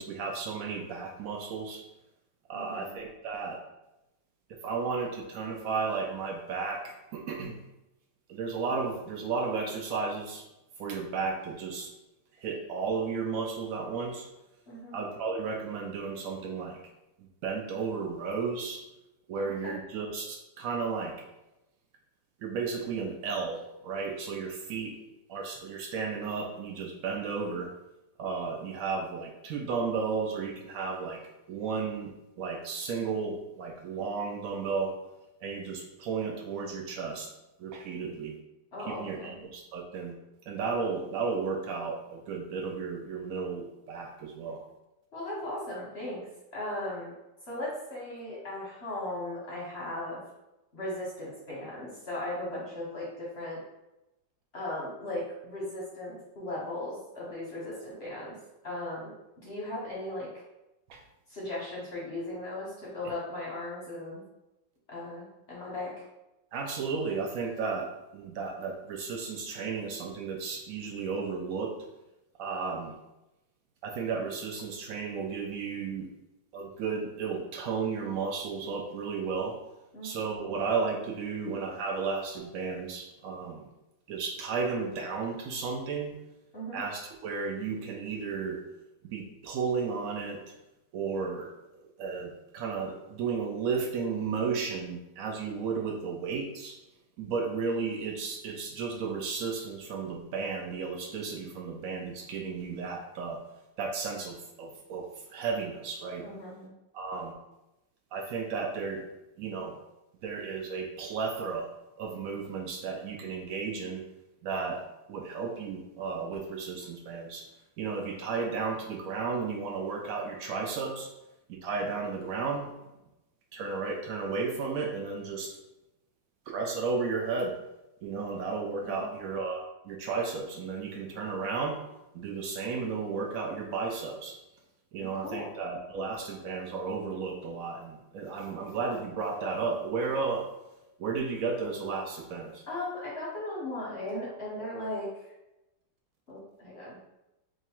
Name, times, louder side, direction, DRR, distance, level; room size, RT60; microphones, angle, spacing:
voice 1, 0.0-1.8 2.5-3.6 4.6-7.6 8.3-10.4 10.8-11.9 12.4-14.3 14.9-16.8 17.2-18.8 19.3-21.2 22.4-25.0 25.3-27.7 28.2-31.2 31.5-32.1 32.4-34.9 35.4-37.3 37.6-38.3 38.8-40.2 40.5-44.6 60.9-61.0 66.5-71.7 72.4-72.9 73.8-76.1 76.5-79.6 80.0-83.7 84.1-86.2 86.7-88.6 89.0-90.4 90.9-91.5 92.0-96.8 97.2-103.4 103.8-106.3 106.9-107.4 108.1-109.1 109.4-109.7 110.2-111.7 112.0-114.0 114.4-114.8 115.1-117.5 117.8-121.1 121.5-122.7 123.5-125.5 126.5-127.6 128.0-131.8 132.1-134.4 134.9-140.5 141.0-142.6, right 5 dB, 85° right, 1 dB, 0.7 m, -33 dB
voice 2, 2.5-3.0 14.7-15.0 19.3-19.8 38.7-39.4 45.1-46.3 46.5-47.1 47.5-50.2 50.7-53.6 54.5-58.4 58.6-59.1 59.4-60.3 61.3-64.2 64.9-65.9 79.9-80.4 86.5-86.8 106.2-106.7 128.8-129.1 135.0-135.5 142.7-145.1 146.3-147.0, left 1 dB, 50° left, -5 dB, 0.7 m, -37 dB
3.0 x 2.4 x 4.2 m, 0.94 s
omnidirectional pair, 2.0 m